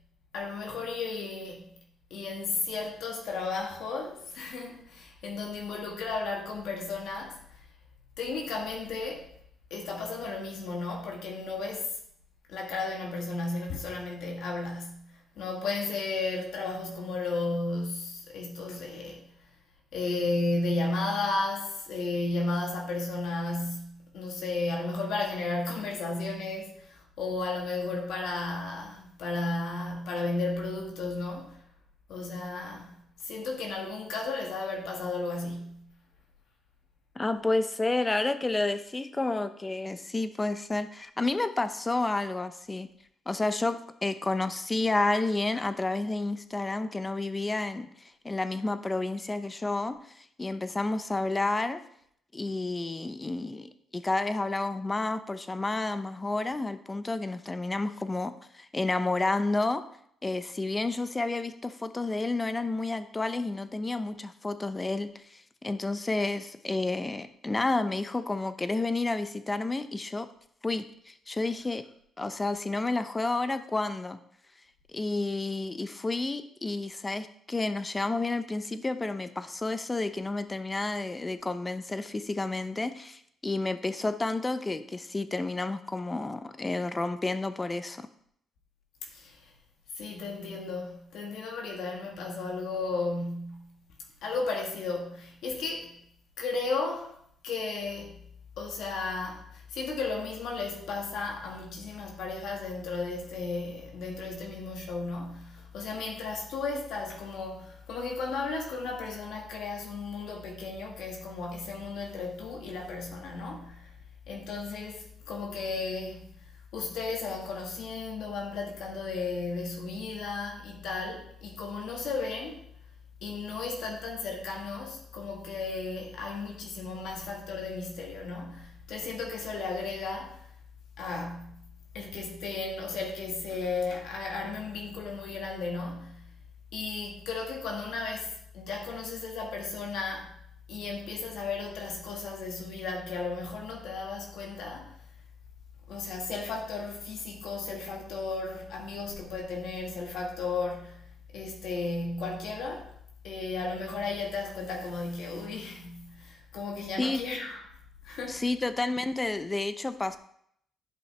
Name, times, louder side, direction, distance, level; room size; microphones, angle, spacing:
voice 1, 0.3-1.7 2.1-7.4 8.2-9.3 9.7-11.9 12.5-19.3 19.9-31.6 32.1-32.9 33.2-35.8 45.1-45.2 89.1-89.5 90.0-93.7 94.2-96.0 96.4-97.1 97.4-98.2 98.6-113.9 114.3-122.6 123.2-130.4 131.0-131.6 131.9-136.2 136.7-140.3 140.7-144.9 145.9-151.0 151.3-152.9 153.2-157.7 158.0-158.4, left 3 dB, 80° left, 1.8 m, -34 dB
voice 2, 37.2-42.9 43.3-47.9 48.2-51.8 52.3-59.8 60.2-70.3 70.6-71.9 72.2-74.2 74.9-88.1 157.0-157.2 158.3-160.2, left 2 dB, 20° left, 0.7 m, -30 dB
10.5 x 5.4 x 3.3 m
cardioid pair, 90°, 0 cm